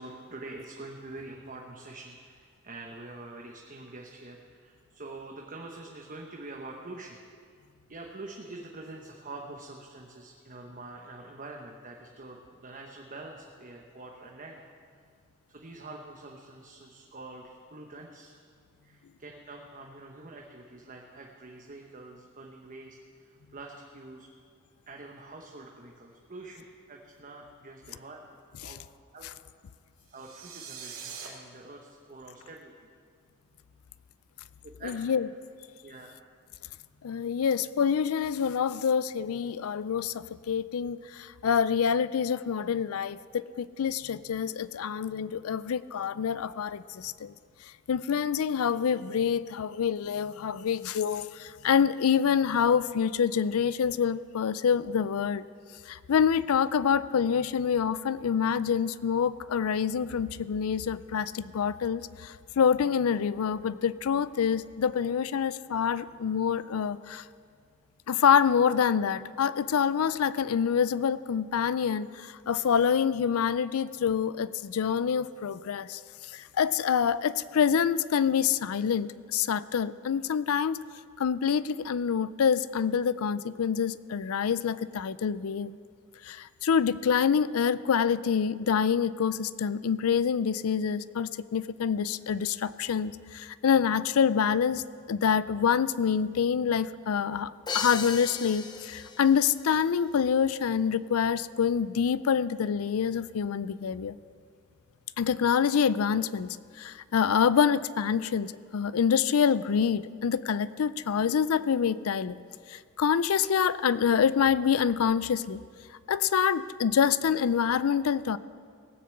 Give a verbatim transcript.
Today it's going to be a very important session and we have a very esteemed guest here. So the conversation is going to be about pollution. Yeah, pollution is the presence of harmful substances in our, mi- in our environment that disturb the natural balance of air, water and land. So these harmful substances called pollutants can come from you know, human activities like factories, vehicles, burning waste, plastic use, and even household chemicals. Pollution affects not just the environment, also health, our future generation, and the Earth's overall stability. So that's Yes, yeah, uh, yes, pollution is one of those heavy, almost suffocating uh, realities of modern life that quickly stretches its arms into every corner of our existence, influencing how we breathe, how we live, how we grow, and even how future generations will perceive the world. When we talk about pollution, we often imagine smoke arising from chimneys or plastic bottles floating in a river, but the truth is, the pollution is far more. Uh, Far more than that. Uh, it's almost like an invisible companion uh, following humanity through its journey of progress. Its, uh, its presence can be silent, subtle, and sometimes completely unnoticed until the consequences arise like a tidal wave. Through declining air quality, dying ecosystem, increasing diseases, or significant dis- uh, disruptions in a natural balance that once maintained life uh, harmoniously, understanding pollution requires going deeper into the layers of human behavior and technology advancements, uh, urban expansions, uh, industrial greed, and the collective choices that we make daily, consciously or un- uh, it might be unconsciously. It's not just an environmental topic.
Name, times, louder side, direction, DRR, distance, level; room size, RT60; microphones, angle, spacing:
voice 1, 0.0-7.2 7.9-14.6 15.5-18.4 18.8-24.3 24.9-28.2 28.6-28.8 29.1-29.3 30.1-32.7 34.8-34.9 35.8-36.1, right 2 dB, 40° right, 1 dB, 1.0 m, -45 dB
sound 1, 30.1-31.3, right 7 dB, 90° right, 3.3 m, -42 dB
voice 2, 34.8-35.3 37.0-41.0 41.4-47.3 47.9-55.5 55.9-67.2 68.1-76.0 76.3-80.8 81.2-85.8 86.3-94.8 95.1-104.2 105.2-112.4 113.0-115.6 116.1-118.4, left 7 dB, 85° left, 17 dB, 0.4 m, -26 dB
Crash cymbal, 97.7-99.5, left 5 dB, 20° left, 0.7 m, -36 dB
18.0 x 6.6 x 7.8 m, 2.1 s
head